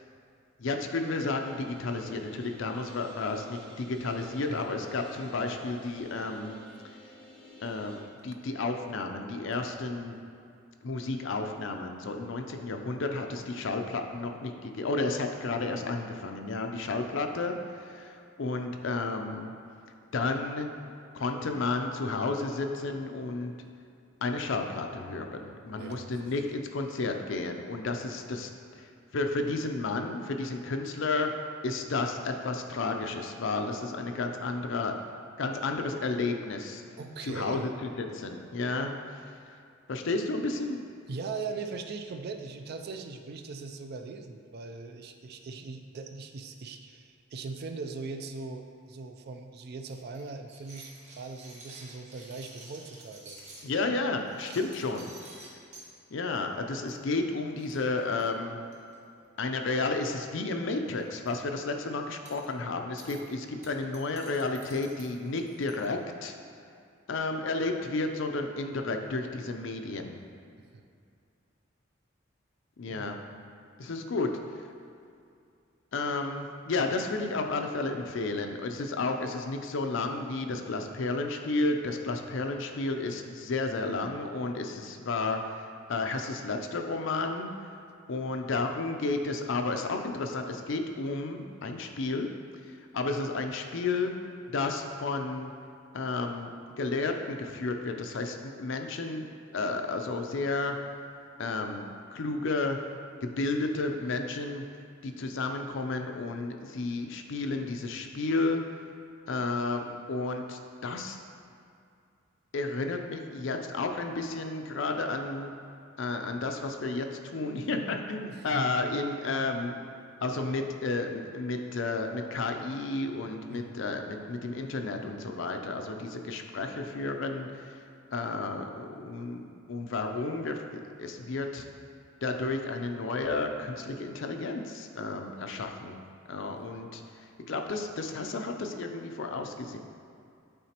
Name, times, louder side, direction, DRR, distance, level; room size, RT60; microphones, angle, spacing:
voice 1, 0.6-6.6 7.6-10.2 10.8-19.5 20.1-20.7 21.1-23.5 24.2-31.3 31.6-34.9 35.4-36.8 37.2-39.2 39.9-40.8 53.6-55.1 56.1-58.6 59.4-66.3 67.1-70.2 72.8-73.2 73.8-74.3 75.9-87.5 88.1-92.3 92.9-94.1 94.5-95.5 95.9-96.5 96.8-99.3 99.5-100.8 101.4-102.8 103.2-104.6 105.0-108.6 109.3-111.2 112.5-115.5 116.0-119.7 120.2-127.8 128.1-131.7 132.2-136.0 136.3-137.0 137.5-139.8, left 3 dB, 70° left, 4 dB, 0.5 m, -32 dB
sound 1, 1.0-8.0, equal, 5° left, 1.2 m, -51 dB
voice 2, 25.8-26.1 37.0-37.7 41.1-53.4 63.0-63.3 70.6-70.8 72.9-73.2 118.3-118.7 123.5-123.8, right 4 dB, 55° right, 6 dB, 0.4 m, -40 dB
sound 2, 49.9-53.7 54.2-55.9 56.3-56.6 56.9-57.0 57.3-57.4 57.6-58.9 59.7-60.1 60.4-60.5 60.9-61.3 62.3-62.5 63.0-63.2 63.6-65.9, right 2 dB, 35° right, 1.0 m, -50 dB
8.9 x 3.9 x 2.9 m, 2.4 s
head